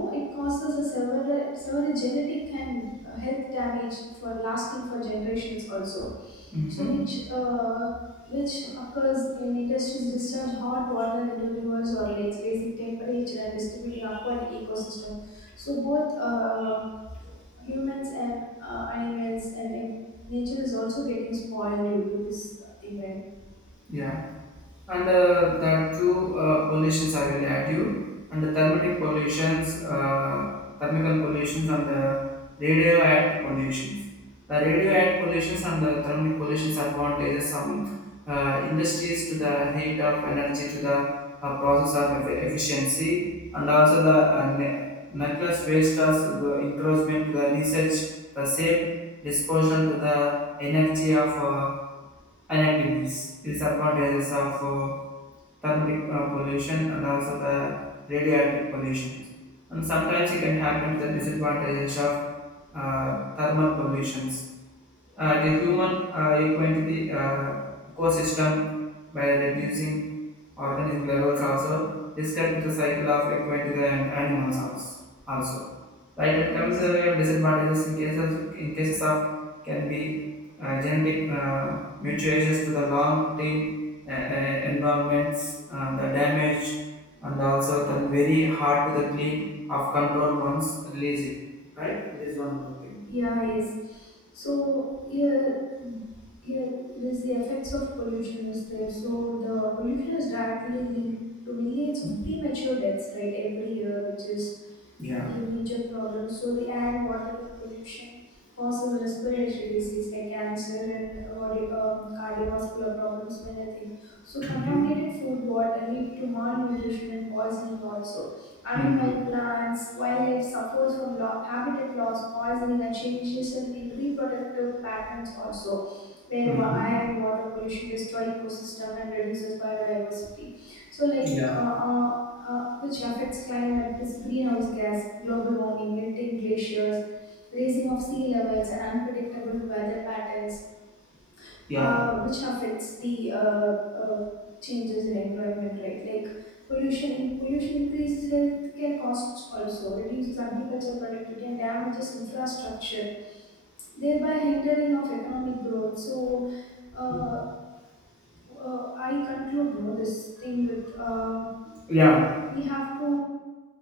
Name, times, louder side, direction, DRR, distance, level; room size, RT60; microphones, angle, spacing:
voice 1, 0.0-6.1 6.8-7.9 8.3-8.7 8.9-15.1 15.6-16.8 17.6-19.9 20.3-22.5 22.8-23.2 76.5-76.7 93.1-93.6 94.4-94.8 95.1-96.0 96.4-101.1 101.5-104.5 105.2-108.1 108.6-113.9 114.3-118.3 118.6-125.8 126.3-137.0 137.5-140.5 141.4-144.2 144.6-146.2 146.7-148.5 148.8-149.2 149.5-153.0 153.9-156.6 156.9-157.4 158.5-161.5 162.5-163.2, equal, 70° left, -6 dB, 1.0 m, -29 dB
voice 2, 6.5-6.9 23.9-24.2 24.9-28.0 28.3-30.5 30.8-32.2 32.6-33.9 34.5-37.8 38.3-41.1 41.4-43.2 43.5-44.8 45.1-48.0 48.3-48.9 49.2-51.7 52.5-54.9 55.6-57.8 58.1-59.2 59.7-62.2 62.7-64.4 65.2-67.6 68.0-68.7 69.1-70.1 70.6-74.9 75.3-75.6 76.2-79.3 79.6-80.2 80.6-83.7 84.1-86.7 87.2-91.3 91.8-93.0 102.0-102.2 105.0-105.3 114.6-114.8 118.7-118.9 126.4-126.8 131.2-131.6 141.7-142.0 161.9-162.3, left 1 dB, 5° right, -10 dB, 0.9 m, -25 dB
3.6 x 2.5 x 2.3 m, 1.2 s
head